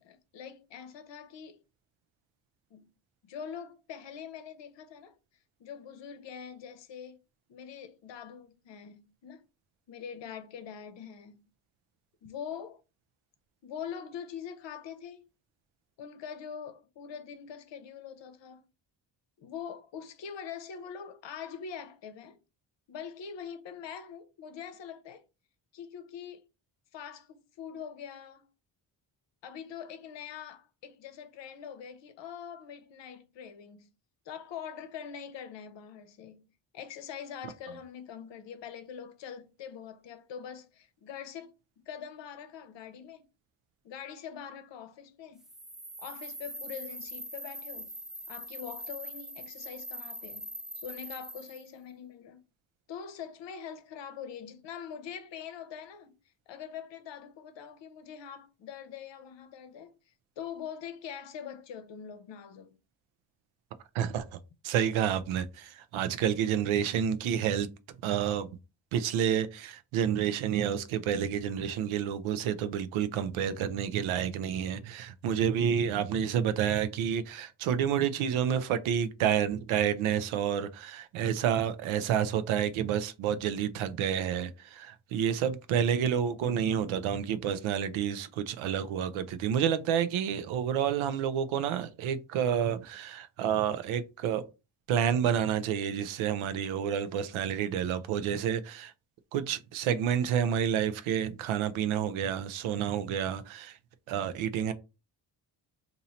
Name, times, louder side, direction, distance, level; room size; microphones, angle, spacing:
voice 1, 0.0-1.6 2.7-2.9 3.2-5.2 5.6-7.2 7.5-9.4 9.9-11.4 12.2-12.8 13.6-15.3 16.0-18.7 19.4-22.4 22.9-25.2 25.7-26.5 26.9-28.5 29.4-33.9 34.2-36.4 36.7-41.5 41.9-43.2 43.8-45.4 46.0-48.0 48.3-52.4 52.9-56.1 56.5-59.9 60.4-62.8, left 7 dB, 65° left, 0.8 m, -43 dB
sound 1, 45.4-51.7, equal, ahead, 0.4 m, -42 dB
voice 2, 63.9-64.4 64.6-67.7 68.0-68.5 68.9-94.4 94.9-98.9 99.3-103.8 104.1-104.7, right 9 dB, 80° right, 0.6 m, -29 dB
2.7 x 2.7 x 4.1 m
supercardioid pair, 60°, 48 cm